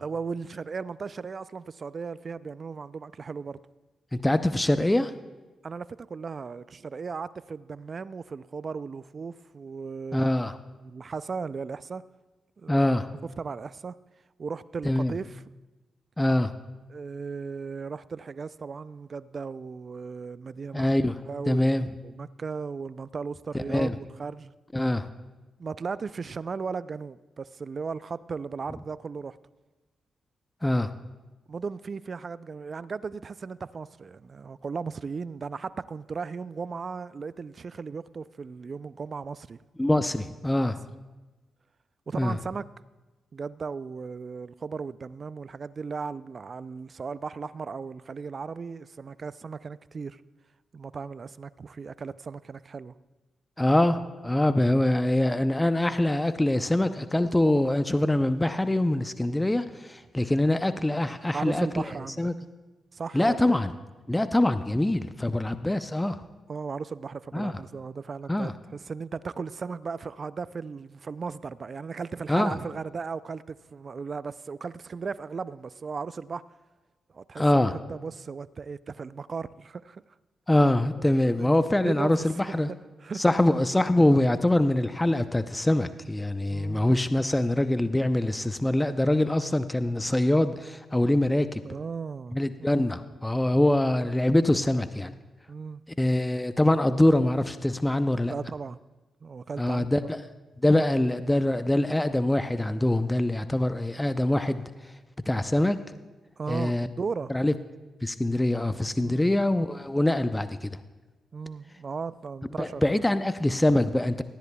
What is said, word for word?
هو والشرقيه، المنطقه الشرقيه اصلا في السعوديه فيها بيعملوا عندهم اكل حلو برضه. انت قعدت في الشرقيه؟ انا لفيتها كلها الشرقيه، قعدت في الدمام وفي الخبر والوفوف اه والحسا اللي هي الاحساء، اه الوفوف تبع الاحساء، ورحت تمام. القطيف. اه آه، رحت الحجاز طبعا، جدة والمدينة ايوه المنورة تمام ومكة والمنطقة الوسطى، الرياض تمام. والخرج. اه ما طلعتش في الشمال ولا الجنوب، بس اللي هو الخط اللي بالعرض ده كله روحته. اه مدن فيه فيها حاجات جميلة يعني. جدة دي تحس ان انت في مصر يعني، هو كلها مصريين. ده انا حتى كنت رايح يوم جمعة لقيت الشيخ اللي بيخطب في اليوم الجمعة مصري. مصري اه مصري. وطبعا اه سمك جدة والخبر والدمام والحاجات دي اللي هي على على سواء البحر الأحمر أو الخليج العربي. السمكة السمك هناك كتير، مطاعم الأسماك، وفي أكلات سمك هناك حلوة. اه اه ب- هو- هي- انا انا احلى اكل سمك اكلته. شوف انا من بحري ومن اسكندريه، لكن انا اكل أح احلى عروس البحر اكل عندك، سمك. صح لا ولا؟ طبعا، لا طبعا جميل في ابو العباس. اه اه، عروس البحر في أبو اه العباس ده ده فعلا. ده اه تحس إن أنت بتاكل السمك بقى في آه، ده في ال- في المصدر بقى يعني. أنا أكلت في الحلقة في اه الغردقة، وأكلت في لا بس وأكلت في اسكندرية في أغلبهم، بس هو عروس البحر هو تحس إن أنت اه بص، هو أنت إيه، أنت في المقر. اه تمام. ما هو فعلا الفيلة في عروس البحر السماء. صاحبه صاحبه بيعتبر من الحلقه بتاعت السمك يعني. ما هوش مثلا راجل بيعمل استثمار، لا ده راجل اصلا كان صياد او ليه مراكب اه. مالت جنة. فهو هو لعبته السمك يعني. مم. آه طبعا قدوره، ما اعرفش تسمع عنه ولا لا لا. طبعا، وكلت اه عنه ده برضه. بقى ده بقى ال- ده ال- ده الاقدم واحد عندهم، ده اللي يعتبر اقدم واحد بتاع سمك. اه، آه دورة. كان عليه في اسكندريه. اه في اسكندريه و- ونقل بعد كده. مم. اه، طب انتشر بعيد بقى. عن اكل السمك بقى، انت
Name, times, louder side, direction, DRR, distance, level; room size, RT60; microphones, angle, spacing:
voice 1, 0.0-3.6 5.6-10.3 10.8-12.0 12.6-12.8 13.4-14.0 14.4-15.4 16.9-20.9 21.3-24.5 25.6-29.4 31.5-39.6 40.7-40.8 42.1-42.7 43.3-50.2 50.7-53.0 61.3-62.3 62.9-63.6 66.5-76.4 77.1-77.4 77.9-80.0 81.0-81.1 81.4-82.3 82.7-83.2 86.5-86.9 91.6-92.8 95.5-95.8 98.3-98.8 99.2-100.1 106.4-107.3 109.0-109.3 111.3-112.8, right 5 dB, 50° right, 17 dB, 0.4 m, -36 dB
voice 2, 4.1-5.1 10.1-10.5 12.7-13.1 14.8-15.1 16.2-16.5 20.7-21.2 21.5-21.9 23.5-24.0 24.7-25.1 30.6-30.9 39.8-40.8 42.2-42.4 53.6-61.8 62.2-62.3 63.1-63.7 64.1-66.2 67.3-67.5 68.3-68.5 72.3-72.5 77.4-77.7 80.5-82.7 83.2-91.6 92.3-95.1 96.0-98.3 99.6-100.2 100.6-104.7 105.3-105.8 106.5-106.9 107.3-107.5 108.0-110.7 112.6-114.2, left 1 dB, 15° left, 11 dB, 0.7 m, -24 dB
18.5 x 13.5 x 2.3 m, 1.2 s
hypercardioid pair, 40°, 0 cm